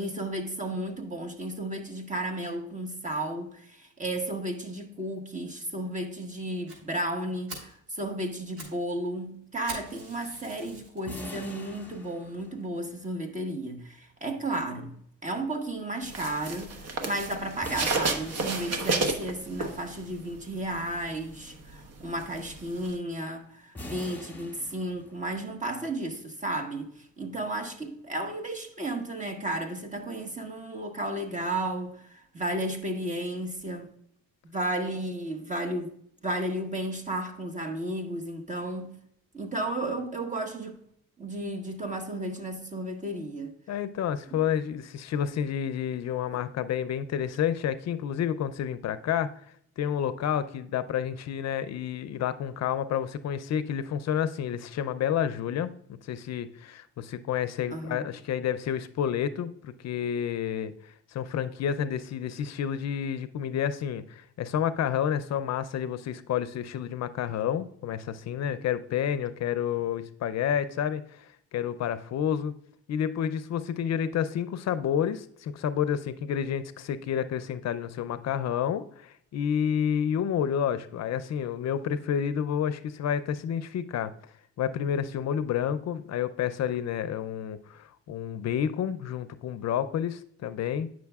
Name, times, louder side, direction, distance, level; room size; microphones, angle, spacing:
voice 1, 0.0-14.9 15.2-33.9 34.4-35.9 36.2-39.0 39.3-40.8 41.2-43.5 44.3-44.4 57.7-58.1, right 1 dB, 25° right, 1.4 m, -33 dB
Fire, 6.7-6.8 7.2-7.3 7.5-7.8 8.3-8.8 9.1-9.2 9.7-11.0 11.6-11.7 12.2-12.3 12.6-12.7 13.0-13.1, right 2 dB, 85° right, 3.0 m, -43 dB
sound 1, 11.1-12.9 17.6-19.3 23.7-25.4, left 1 dB, 5° left, 1.9 m, -43 dB
sound 2, 16.0-20.2 20.6-22.9, right 3 dB, 55° right, 1.1 m, -31 dB
voice 2, 43.7-49.3 49.8-55.7 56.1-72.5 72.9-84.1 84.6-90.9, left 9 dB, 60° left, 0.5 m, -30 dB
9.4 x 6.1 x 2.3 m
cardioid pair, 90°, 30 cm